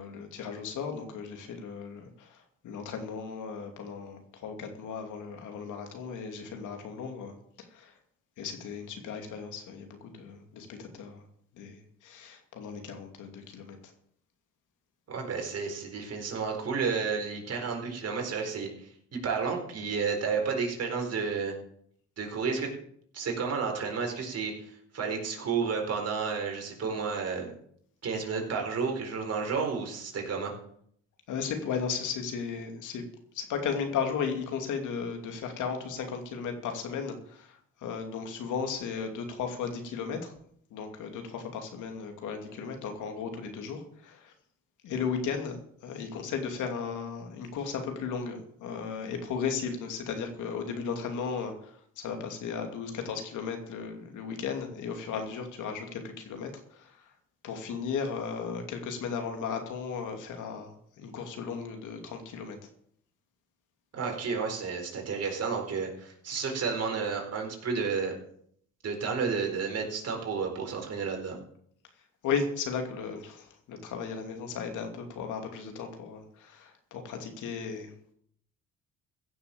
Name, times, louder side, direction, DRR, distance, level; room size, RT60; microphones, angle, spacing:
voice 1, 0.0-7.9 8.4-11.2 11.6-13.8 31.3-33.0 33.3-40.3 40.7-44.3 44.8-57.0 57.4-62.6 72.2-77.9, left 6 dB, 85° left, 4 dB, 2.7 m, -35 dB
voice 2, 15.1-21.5 22.2-22.7 23.1-27.5 28.0-30.5 63.9-68.1 68.8-71.4, right 5 dB, 55° right, 1 dB, 4.5 m, -31 dB
15.5 x 7.0 x 7.2 m, 0.65 s
cardioid pair, 90°, 30 cm